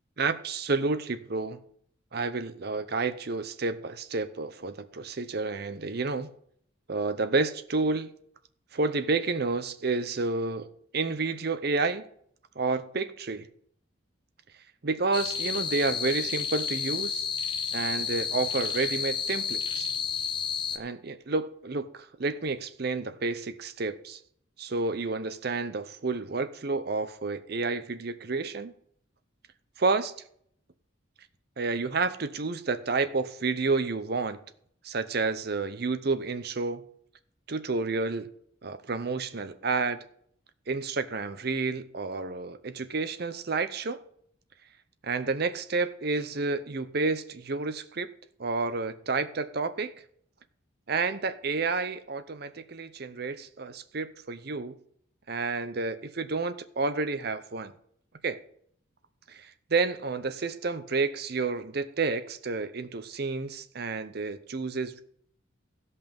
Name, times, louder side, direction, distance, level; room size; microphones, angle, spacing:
voice 1, 0.2-1.6 2.1-6.3 6.9-8.1 8.7-10.7 10.9-12.0 12.6-13.5 14.8-17.3 17.7-19.9 20.7-24.2 24.6-28.7 29.8-30.1 31.6-34.4 34.8-36.8 37.5-38.3 38.6-40.0 40.7-44.0 45.0-48.1 48.4-49.9 50.9-54.7 55.3-57.7 58.2-58.4 59.3-65.0, right 3 dB, 50° right, 0.7 m, -30 dB
sound 1, 15.1-20.8, left 6 dB, 25° left, 0.8 m, -31 dB
16.0 x 5.6 x 5.3 m
head